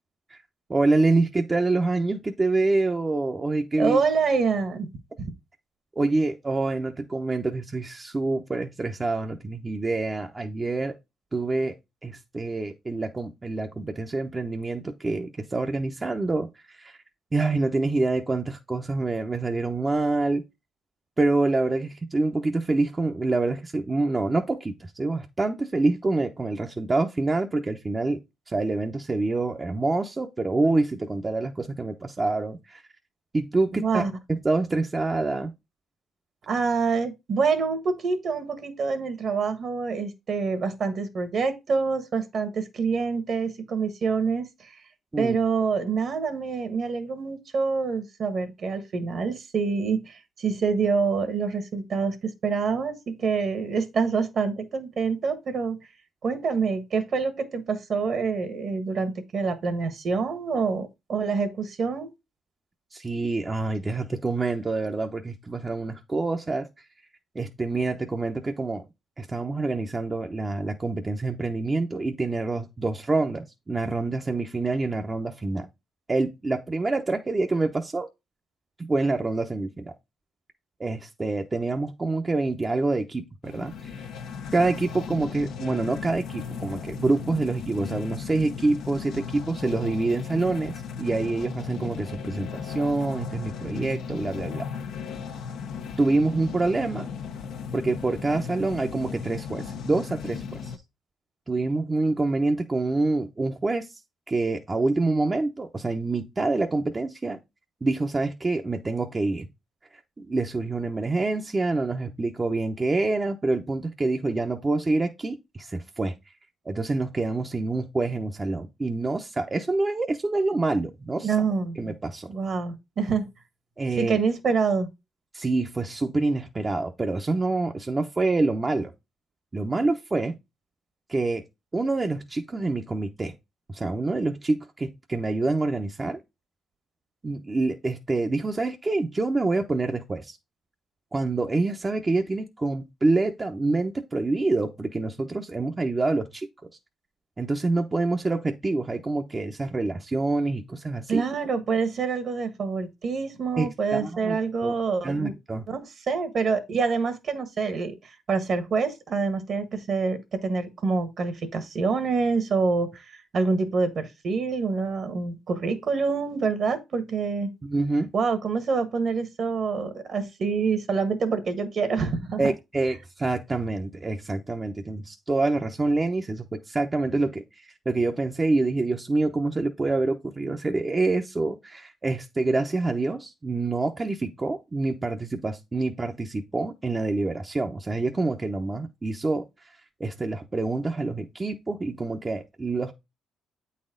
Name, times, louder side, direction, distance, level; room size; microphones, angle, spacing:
voice 1, 0.7-4.0 6.0-11.0 11.3-11.7 12.0-17.0 17.3-20.4 21.2-28.2 28.5-32.8 33.3-34.0 34.3-35.5 45.1-45.4 62.9-66.7 67.3-68.8 69.2-75.7 76.1-78.1 78.8-79.9 80.8-84.0 84.5-94.6 96.0-97.1 97.7-100.7 101.5-103.9 104.3-107.4 107.8-109.5 110.2-116.1 116.7-121.3 121.8-122.3 123.8-124.2 125.3-128.9 129.5-130.3 131.1-131.4 131.7-133.3 133.7-136.2 137.2-140.4 141.1-146.5 147.4-151.2 153.6-154.4 154.6-154.7 155.0-155.7 167.6-168.1 172.4-192.9, right 3 dB, 25° right, 0.8 m, -26 dB
voice 2, 3.8-4.9 5.2-5.3 33.8-34.1 36.5-44.5 45.2-55.8 56.2-62.1 121.2-121.8 122.3-123.3 124.0-124.9 151.1-155.3 155.7-155.8 156.1-167.5 168.1-172.5, right 5 dB, 55° right, 1.5 m, -26 dB
sound 1, 83.4-100.8, left 6 dB, 80° left, 0.9 m, -36 dB
8.4 x 4.2 x 3.8 m
cardioid pair, 90°, 0 cm